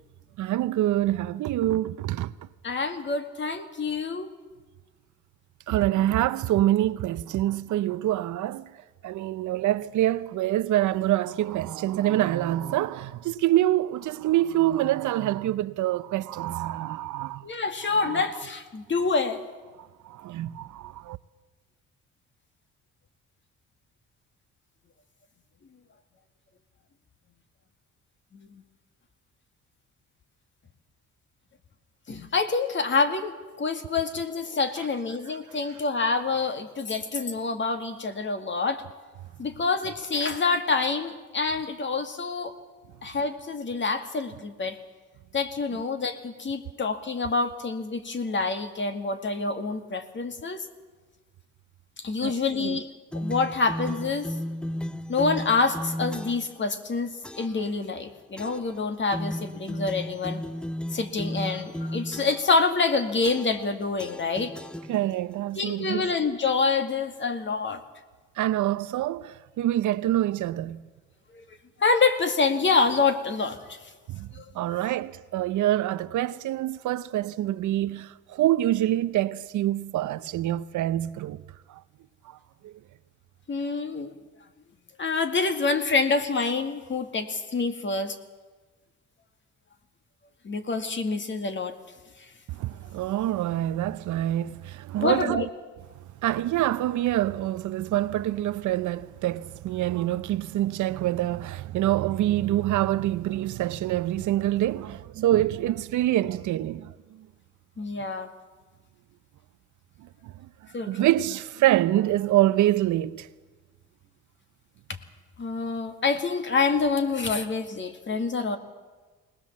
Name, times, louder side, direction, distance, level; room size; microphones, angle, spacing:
voice 1, 0.4-2.3 5.7-8.7 9.0-17.5 18.0-18.2 20.0-21.2 45.7-45.8 52.2-52.3 52.6-52.8 64.9-66.1 68.4-70.8 74.1-74.3 74.5-81.4 81.7-81.8 82.6-82.7 92.6-95.5 96.2-107.3 110.2-110.3 110.8-113.3, right 14 dB, 75° right, 0.7 m, -26 dB
voice 2, 2.6-4.3 17.4-19.4 32.1-38.8 39.4-42.5 43.0-44.8 45.3-50.6 52.0-52.9 53.1-54.3 55.1-57.1 57.4-60.4 60.9-64.5 65.6-67.8 71.3-71.4 71.8-73.6 74.3-74.8 83.5-84.1 85.0-88.2 90.4-91.8 95.0-95.5 107.8-108.3 110.7-111.1 115.4-118.6, left 4 dB, 40° left, 2.0 m, -27 dB
sound 1, 53.1-56.5 57.2-57.6 58.4-58.8 59.1-62.6 63.2-63.7 64.0-65.3, equal, 5° left, 0.6 m, -35 dB
20.0 x 19.5 x 7.3 m
cardioid pair, 90°, 30 cm